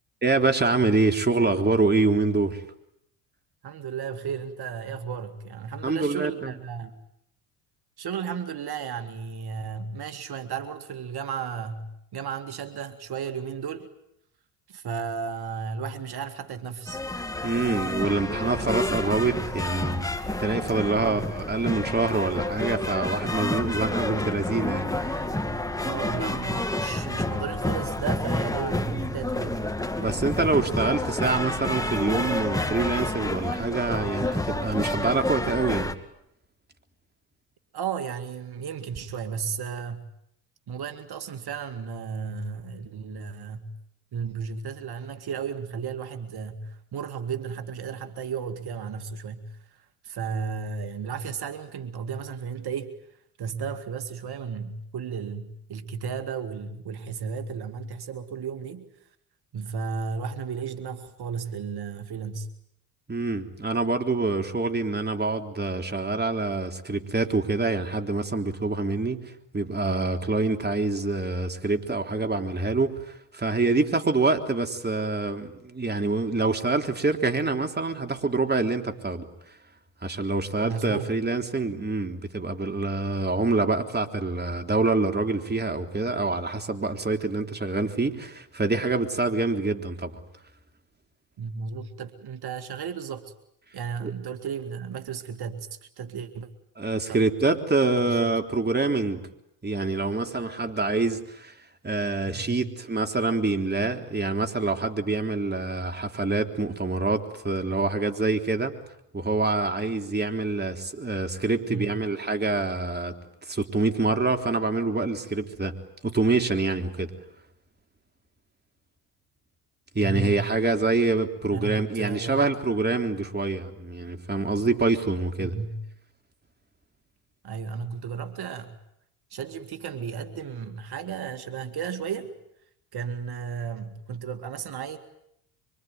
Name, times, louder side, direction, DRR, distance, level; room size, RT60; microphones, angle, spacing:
voice 1, 0.2-2.6 5.8-6.5 17.4-20.1 20.4-25.2 30.0-35.9 63.1-79.3 80.0-90.2 94.0-94.1 96.8-99.2 99.6-101.5 101.8-108.7 109.1-113.2 113.5-115.8 116.0-117.1 120.0-125.5, right 3 dB, 20° right, 6 dB, 3.7 m, -26 dB
voice 2, 3.6-7.0 8.0-13.9 14.7-17.0 20.9-21.3 25.8-29.7 37.7-40.1 40.7-43.7 44.1-52.9 53.4-59.1 59.5-62.5 80.6-81.1 91.4-93.3 93.7-96.5 97.1-97.2 98.0-98.3 102.2-102.6 111.7-112.0 120.0-120.6 121.5-122.5 125.4-125.8 127.4-128.8 129.3-132.3 132.9-135.0, right 6 dB, 50° right, 8 dB, 2.3 m, -34 dB
sound 1, 16.9-35.9, left 2 dB, 5° left, 2.4 m, -29 dB
25.0 x 25.0 x 9.5 m, 0.76 s
supercardioid pair, 75°, 48 cm